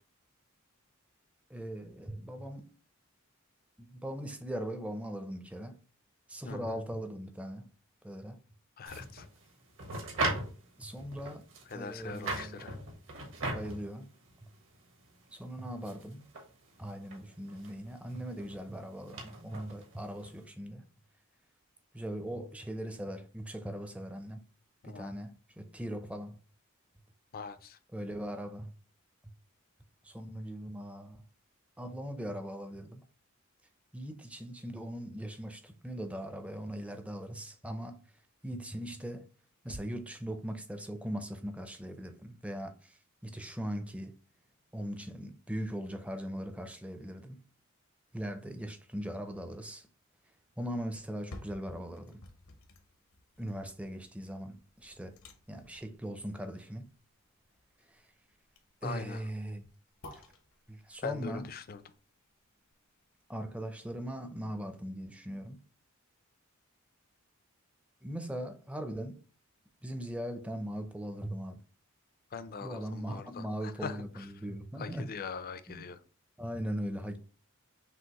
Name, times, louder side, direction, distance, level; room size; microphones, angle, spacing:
voice 1, 1.5-2.7 3.8-5.8 6.3-7.7 8.0-8.4 10.8-11.4 11.7-12.7 13.5-14.1 15.3-16.3 16.8-20.8 21.9-24.4 24.8-26.4 27.9-28.7 30.0-31.2 31.8-33.0 33.9-38.0 38.4-39.2 39.6-42.7 43.2-44.1 44.7-47.4 48.1-49.9 50.6-52.2 53.4-55.1 55.5-56.9 58.8-59.7 60.7-61.5 63.3-65.6 68.0-69.2 69.8-71.6 72.6-75.1 75.7-75.9 76.4-77.2, equal, 5° right, 0.5 m, -39 dB
voice 2, 6.5-6.8 8.8-9.3 11.7-12.8 24.8-25.1 27.3-27.8 58.8-59.2 61.0-61.8 72.3-74.3 74.8-76.0, left 5 dB, 45° left, 0.5 m, -42 dB
sound 1, 8.8-20.4, right 2 dB, 65° right, 1.3 m, -40 dB
sound 2, 51.1-63.1 63.5-63.6, left 2 dB, 75° left, 0.9 m, -55 dB
6.1 x 2.6 x 2.9 m
head